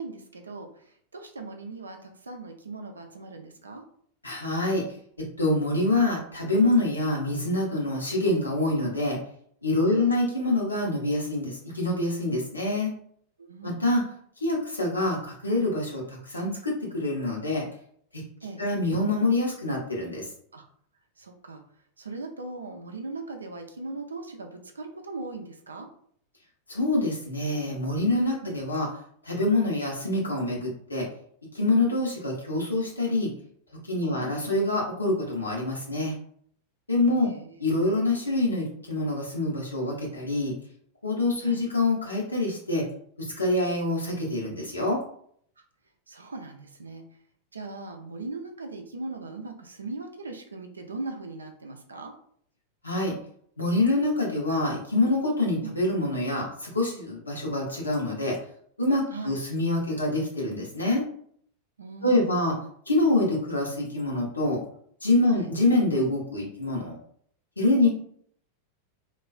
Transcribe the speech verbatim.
いんですけど、どうして森にはたくさんの生き物が集まるんですか？はい。えっと、森は食べ物や水などの資源が多いので、いろいろな生き物が伸びやすいんです。生き延びやすいんですね。まうん。た、木や草が隠れる場所をたくさん作ってくれるので、ええ。敵から身を守りやすくなってるんです。あ、そうか。それだと森の中では生き物同士がぶつかることも多いんですか？そうですね。森の中では食べ物や住処をめぐって生き物同士が競争したり、時には争いが起こることもありますね。でも、へえ。いろいろな種類の生き物が住む場所を分けたり、行動する時はい。間を変えたりして、ぶつかり合いを避けているんですよ。そうなんですね。じゃあ、森の中で生き物がうまく住み分ける仕組みってどんな風になってますか？はい。森の中では生き物ごとに食べるものや過ごす場所が違うので、うまくはい。住み分けができてるんですね。うーん。例えば、木の上で暮らす生き物と地面はい。地面で動く生き物、昼に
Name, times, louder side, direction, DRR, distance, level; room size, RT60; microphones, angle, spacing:
voice 1, 0.0-3.8 9.9-10.1 13.4-14.1 18.4-18.6 20.5-20.6 21.2-21.6 22.0-25.9 28.4-28.5 34.0-34.5 37.1-37.5 37.9-38.0 41.4-41.6 46.1-47.0 47.5-52.1 55.6-55.7 59.1-59.4 61.8-62.6 65.3-65.5 67.7-67.9, right 3 dB, 75° right, 3 dB, 0.4 m, -39 dB
voice 2, 4.2-4.8 5.4-9.2 9.6-12.9 13.6-14.0 14.4-17.6 18.6-20.2 26.7-28.9 29.3-31.1 31.5-33.3 33.9-36.1 36.9-37.3 37.6-40.5 41.0-42.8 43.4-45.0 52.8-53.1 53.6-58.3 58.8-61.0 62.0-62.5 62.9-64.6 65.0-66.9 67.6-67.9, left 2 dB, 80° left, -2 dB, 0.7 m, -25 dB
2.3 x 2.2 x 2.4 m, 0.62 s
figure-of-eight pair, 90°, 0 cm